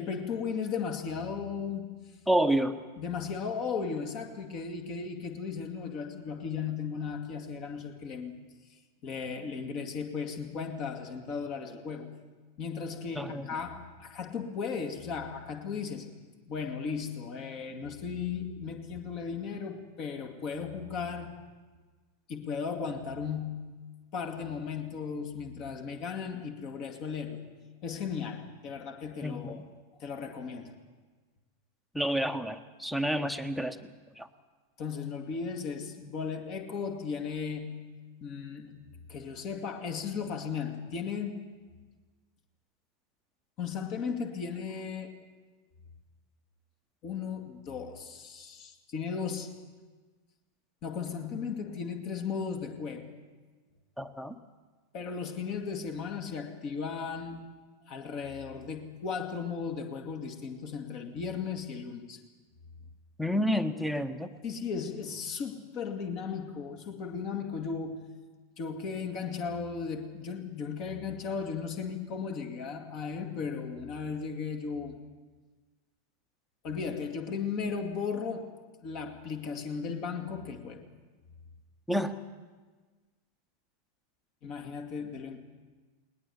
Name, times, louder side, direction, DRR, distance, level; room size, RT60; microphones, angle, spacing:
voice 1, 0.0-1.9 3.0-8.3 9.0-12.1 12.6-16.1 16.5-21.4 22.3-23.6 24.1-27.4 27.8-29.6 30.0-30.7 34.8-37.8 38.2-38.7 39.1-41.4 43.6-45.1 47.0-49.5 50.8-53.1 54.9-57.5 57.8-62.2 64.4-68.0 68.6-75.0 76.6-78.5 78.8-80.9 84.4-85.4, left 6 dB, 40° left, 5 dB, 2.2 m, -36 dB
voice 2, 2.3-2.8 13.2-13.5 29.2-29.6 31.9-33.9 34.2-34.3 54.0-54.3 63.2-64.3 81.9-82.2, equal, ahead, 12 dB, 1.1 m, -29 dB
20.0 x 20.0 x 7.0 m, 1.4 s
figure-of-eight pair, 90°, 0 cm